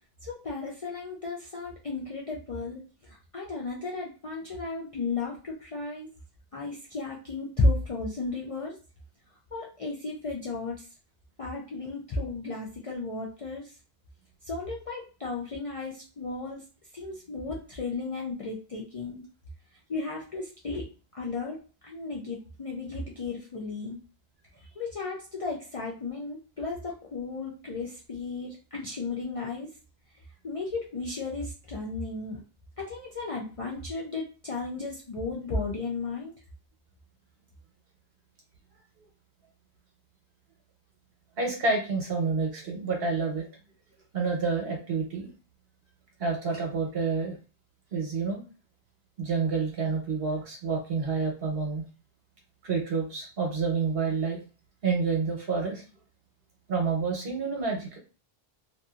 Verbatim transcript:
So, parasailing does sound incredible. And another adventure I would love to try is ice kayaking through frozen rivers or A C fjords, paddling through glacial waters. Surrounded by towering ice walls seems both thrilling and breathtaking. You have to stay alert and navigate, navigate carefully, which adds to the excitement. Plus, the cool, crispy, and shimmering ice make it visually stunning. I think it's an adventure that challenges both body and mind. Ice kayaking sound on extreme, but I love it. Another activity I've thought about uh, is, you know, jungle canopy walks, walking high up among tree troops, observing wildlife, enjoying the forest from above. Scene, you know, magical.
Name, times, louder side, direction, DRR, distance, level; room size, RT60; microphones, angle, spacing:
voice 1, 0.2-2.8 3.3-6.1 6.5-8.7 9.5-10.8 11.4-13.6 14.5-16.6 16.9-19.2 19.9-21.6 21.8-24.0 24.8-29.7 30.4-32.4 32.8-36.3, left 3 dB, 50° left, -2 dB, 0.4 m, -34 dB
voice 2, 41.4-43.5 44.1-45.3 46.2-47.3 47.9-48.4 49.2-51.8 52.6-54.4 54.8-55.8 56.7-58.0, right 4 dB, 65° right, 0 dB, 1.1 m, -28 dB
2.6 x 2.6 x 2.3 m, 0.34 s
omnidirectional pair, 1.1 m